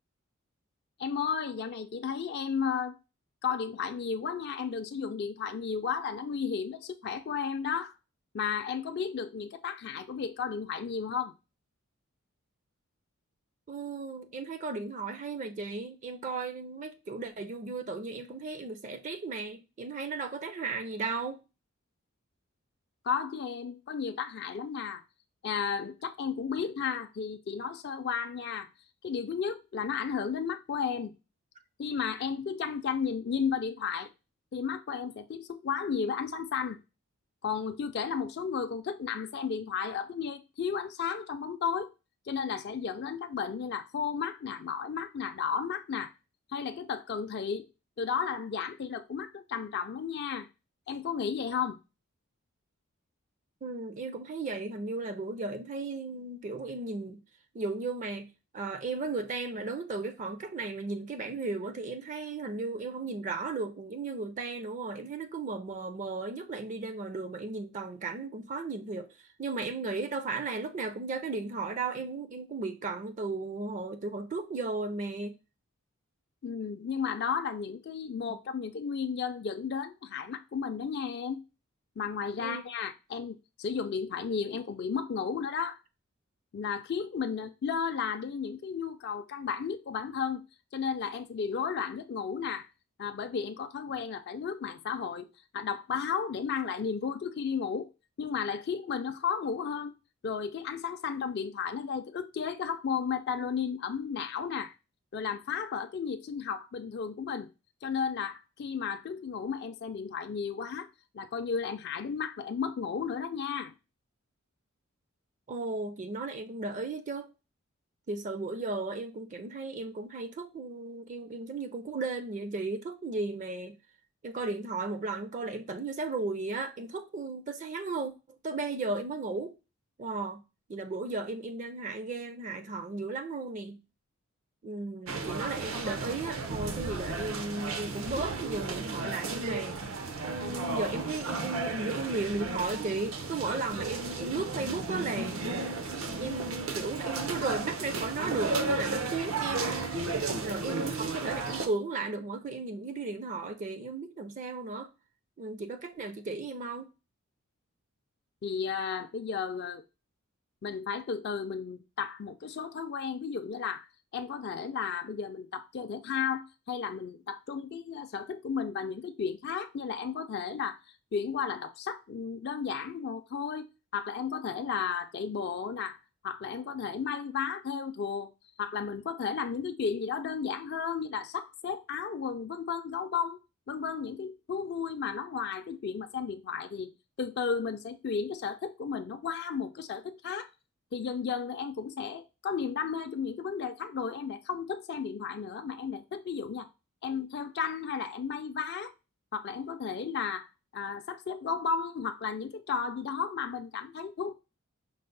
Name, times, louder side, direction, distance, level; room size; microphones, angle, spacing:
voice 1, 1.0-3.0 3.4-7.9 8.3-11.3 23.0-25.0 25.4-28.7 29.0-31.1 31.8-34.1 34.5-36.8 37.4-41.9 42.3-46.1 46.5-47.7 48.0-50.5 50.9-51.8 76.4-81.5 82.0-85.8 86.5-90.4 90.7-92.7 93.0-95.3 95.5-97.9 98.2-99.9 100.2-104.7 105.1-107.5 107.8-110.9 111.1-113.7 158.4-159.8 160.6-163.9 164.1-170.8 171.1-173.7 173.9-176.0 176.2-178.3 178.6-183.4 183.7-186.9 187.2-190.5 190.9-196.7 197.0-198.9 199.3-200.5 200.7-204.3, left 6 dB, 50° left, 0.4 m, -33 dB
voice 2, 13.7-21.4 53.6-57.2 57.5-75.3 78.3-78.4 82.4-82.6 115.5-117.3 118.1-123.8 124.2-128.1 128.4-129.6 130.0-130.4 130.7-133.8 134.6-139.8 140.2-145.8 146.2-150.1 150.4-154.9 155.4-156.9, right 3 dB, 35° right, 0.4 m, -35 dB
sound 1, 135.1-151.7, right 3 dB, 80° right, 0.7 m, -34 dB
5.4 x 2.1 x 3.8 m
head